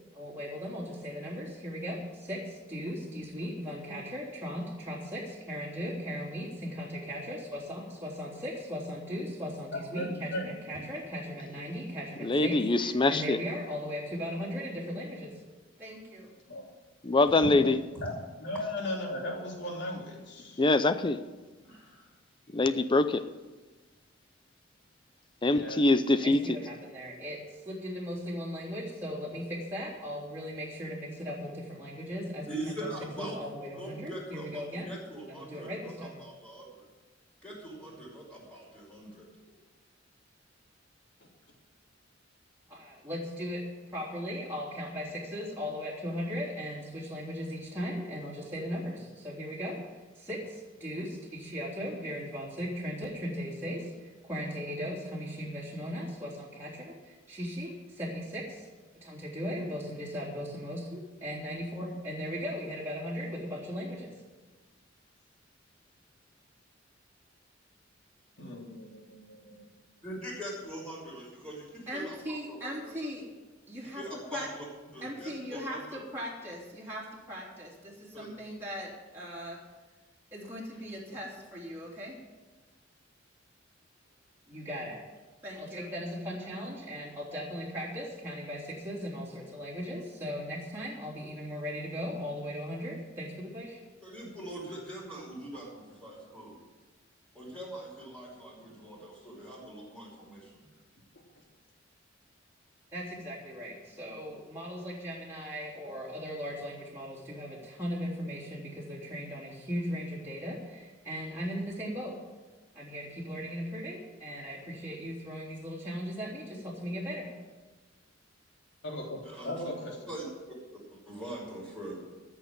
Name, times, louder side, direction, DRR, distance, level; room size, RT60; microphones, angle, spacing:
voice 1, 0.1-15.3 15.8-16.3 25.6-25.7 26.2-27.4 27.6-32.5 32.8-32.9 33.2-34.9 35.3-36.2 42.7-43.6 43.9-49.8 50.2-58.7 58.9-64.1 71.9-73.2 73.7-74.5 75.0-79.6 80.3-82.2 84.5-85.0 85.4-93.8 102.9-112.1 112.7-117.3, equal, 10° right, -6 dB, 3.3 m, -38 dB
voice 2, 9.7-10.5 16.5-16.6 17.5-17.7 18.0-20.6 25.5-25.8 68.4-69.7 118.8-120.0, left 1 dB, 65° left, -2 dB, 3.8 m, -37 dB
voice 3, 12.2-13.4 17.0-17.8 20.6-21.2 22.5-23.2 25.4-26.6, left 2 dB, 25° left, 12 dB, 0.5 m, -24 dB
voice 4, 21.6-22.1 32.5-33.3 33.8-36.9 37.4-39.3 70.0-72.9 73.8-76.0 78.1-78.3 94.0-96.6 97.3-100.7 119.2-119.6 120.1-120.6 120.9-122.0, right 1 dB, 5° left, -10 dB, 5.0 m, -42 dB
13.5 x 6.6 x 9.4 m, 1.2 s
head